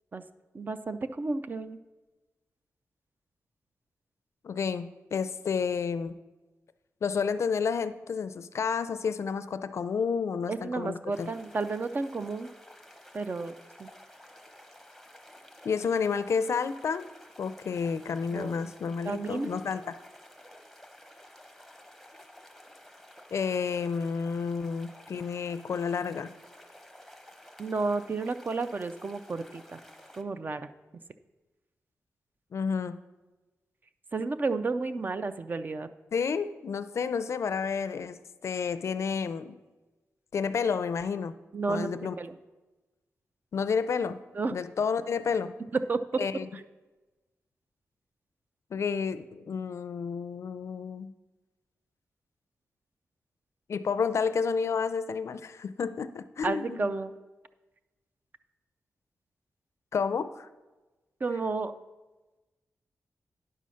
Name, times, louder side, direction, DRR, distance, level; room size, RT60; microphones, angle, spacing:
voice 1, 0.5-1.8 10.5-12.5 13.1-13.5 13.8-13.9 18.3-18.5 19.0-19.6 27.6-29.8 30.1-30.7 34.1-35.9 41.5-42.3 44.3-44.5 45.7-46.0 46.3-46.6 56.4-57.1 61.2-61.7, right 3 dB, 35° right, 11 dB, 0.5 m, -32 dB
voice 2, 4.4-6.1 7.0-11.3 15.6-17.1 17.4-20.0 23.3-26.3 32.5-33.0 36.1-38.2 38.4-39.6 40.3-41.4 41.7-42.2 43.5-44.2 44.5-45.5 46.2-46.5 48.7-51.1 53.7-56.9 59.9-60.5, left 6 dB, 60° left, 12 dB, 0.4 m, -30 dB
sound 1, 11.1-30.2, left 1 dB, ahead, 0.8 m, -52 dB
10.0 x 5.6 x 6.3 m, 1.2 s
wide cardioid pair, 120°, 5 cm